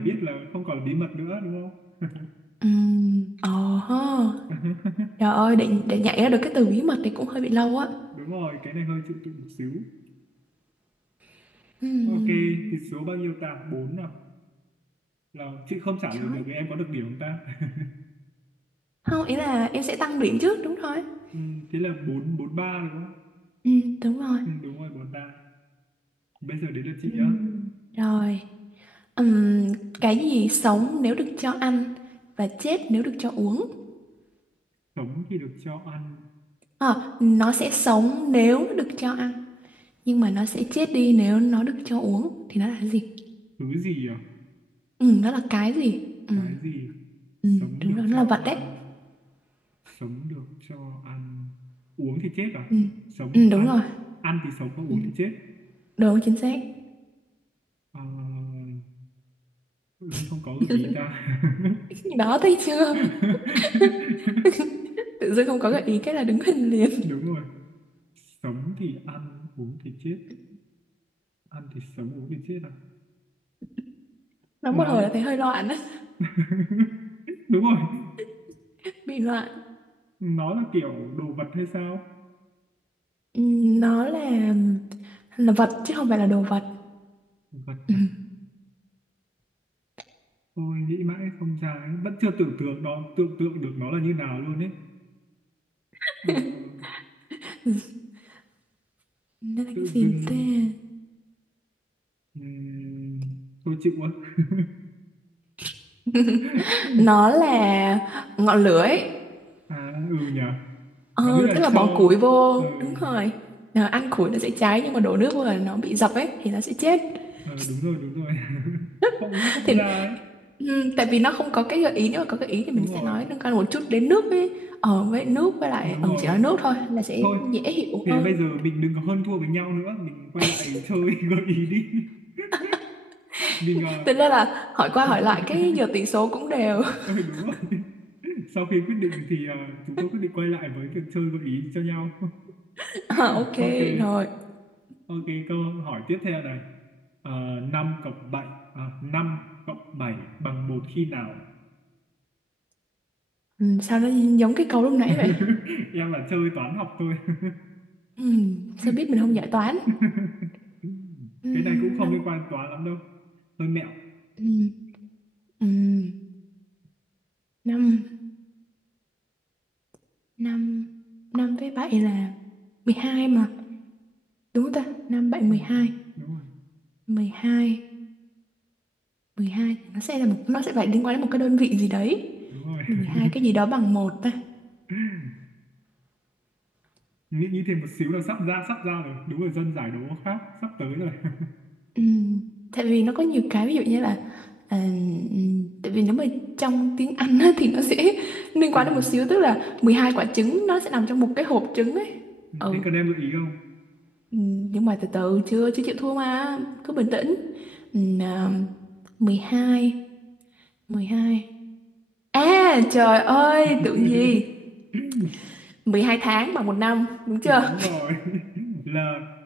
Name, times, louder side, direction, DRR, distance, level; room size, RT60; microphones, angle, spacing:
voice 1, 0.0-1.7 2.0-2.3 4.5-5.1 8.1-9.9 12.1-14.2 15.3-17.9 19.1-19.2 21.3-23.1 24.4-25.4 26.4-27.4 35.0-36.2 43.6-44.2 46.3-46.9 47.6-48.8 50.0-51.6 52.0-52.7 53.2-53.7 54.2-55.4 57.9-58.9 60.0-61.8 62.9-64.5 65.7-65.8 67.0-67.6 68.4-70.2 71.5-72.8 74.7-75.1 76.2-77.0 77.3-78.1 80.2-82.0 87.5-88.0 90.6-94.7 96.2-96.8 99.7-100.5 102.3-103.4 103.6-104.7 106.4-107.1 109.7-110.6 111.2-112.1 112.6-113.2 117.5-120.2 122.7-123.3 125.8-126.4 127.2-127.5 128.1-132.8 133.4-134.1 135.1-135.8 136.7-137.8 138.2-142.3 143.1-144.1 145.1-146.6 147.2-151.5 155.1-157.6 158.8-159.4 159.9-160.5 160.8-163.0 163.6-164.0 175.5-175.9 176.2-176.6 182.5-183.4 184.9-185.4 187.3-191.5 198.8-199.1 202.5-203.6 213.7-214.4 214.9-215.4 217.4-219.3, right 1 dB, 35° right, 6 dB, 0.8 m, -28 dB
voice 2, 2.6-4.4 5.2-7.9 11.8-12.7 16.2-16.4 19.1-21.0 23.6-24.4 27.1-27.7 28.0-28.4 29.2-31.9 32.4-33.7 36.8-39.4 40.1-43.0 45.0-46.0 46.3-46.6 47.4-48.6 52.7-52.9 53.3-53.9 54.9-55.1 56.0-56.6 60.1-60.2 60.7-60.9 62.0-63.0 63.6-63.9 64.4-64.5 65.2-67.0 74.6-75.8 79.1-79.5 83.3-84.8 85.4-86.6 87.9-88.1 96.0-96.4 96.8-97.0 97.4-97.9 99.4-100.8 105.6-105.7 106.1-109.1 111.2-113.3 113.7-117.0 117.6-117.7 119.0-119.8 120.6-124.5 124.8-128.3 130.4-130.6 132.5-132.6 133.3-133.6 134.1-137.1 142.8-144.3 153.6-155.3 158.2-159.8 161.4-162.2 164.4-164.7 165.6-166.1 167.6-168.0 170.4-170.9 171.3-172.3 172.9-173.5 174.5-175.9 177.1-177.8 179.4-182.2 182.9-184.4 192.0-192.4 192.7-194.4 194.7-202.1 202.6-202.8 204.3-208.7 209.2-209.9 210.9-211.4 212.3-214.4 215.9-217.9, right 1 dB, 10° right, 4 dB, 1.1 m, -21 dB
29.0 x 19.5 x 4.6 m, 1.3 s
head